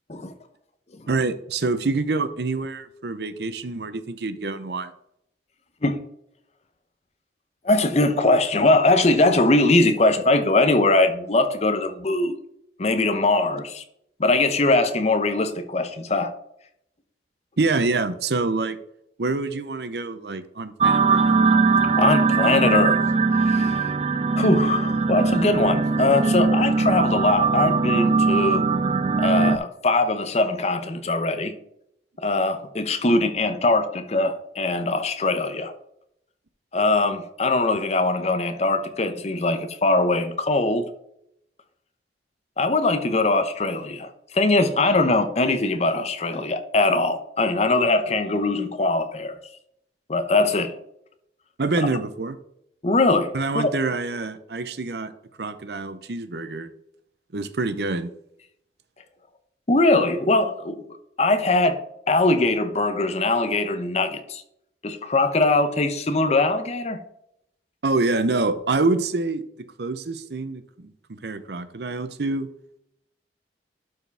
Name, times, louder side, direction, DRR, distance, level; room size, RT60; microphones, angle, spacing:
voice 1, 1.1-4.9 17.6-18.8 19.2-21.2 51.6-52.4 53.3-55.1 55.4-56.7 57.3-58.2 67.8-72.5, right 3 dB, 65° right, 12 dB, 0.7 m, -26 dB
voice 2, 7.6-12.3 12.8-13.8 14.2-16.3 22.0-23.0 23.4-23.8 24.4-28.7 29.2-31.5 32.2-35.7 36.7-40.9 42.6-49.4 50.1-50.7 52.8-53.7 59.7-60.9 61.2-61.8 62.1-64.4 64.8-67.0, left 2 dB, 40° left, 8 dB, 0.7 m, -21 dB
sound 1, 20.8-29.6, right 4 dB, 35° right, 0.4 m, -20 dB
12.0 x 4.7 x 3.4 m, 0.75 s
head